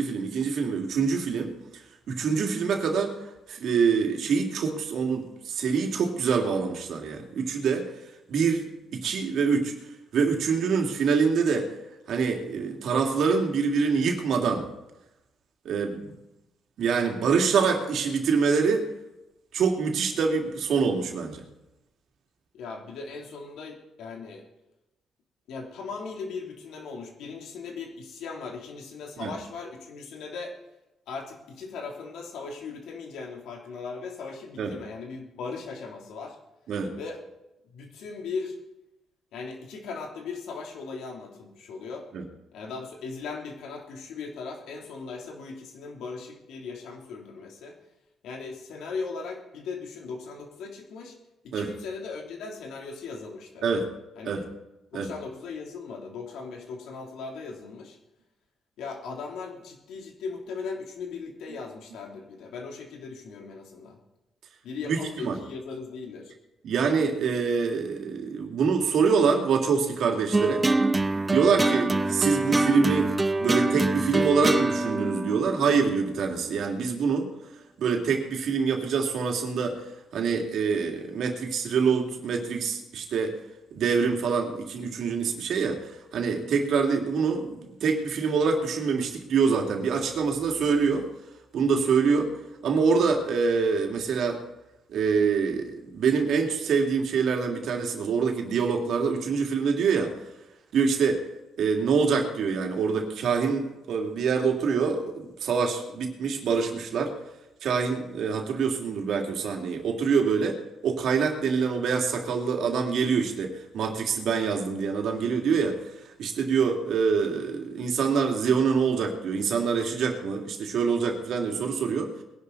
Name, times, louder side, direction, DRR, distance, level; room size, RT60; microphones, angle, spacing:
voice 1, 0.0-3.2 3.5-7.9 8.3-9.7 10.1-11.7 12.1-14.7 15.6-16.1 16.8-18.9 19.5-21.4 29.2-29.3 34.6-34.7 36.7-36.9 42.1-42.2 51.5-51.7 53.6-53.9 54.2-54.4 54.9-55.1 64.9-65.4 66.6-70.6 71.3-73.1 73.4-77.2 77.8-79.8 80.1-83.3 83.7-91.1 91.5-92.3 92.6-94.4 94.9-100.1 100.7-101.2 101.6-107.2 107.6-110.5 110.8-115.8 116.2-122.1, right 5 dB, 70° right, 2 dB, 2.7 m, -25 dB
voice 2, 22.5-24.4 25.5-30.6 31.1-36.4 37.0-37.2 37.7-38.6 39.3-42.1 42.5-47.8 48.2-51.2 51.4-53.7 54.1-54.3 54.9-58.0 58.8-64.0 64.6-66.3 110.3-110.4, left 4 dB, 80° left, 0 dB, 3.4 m, -38 dB
sound 1, 70.3-76.8, right 2 dB, 20° right, 0.9 m, -25 dB
21.0 x 11.0 x 4.1 m, 0.95 s
cardioid pair, 90°, 0 cm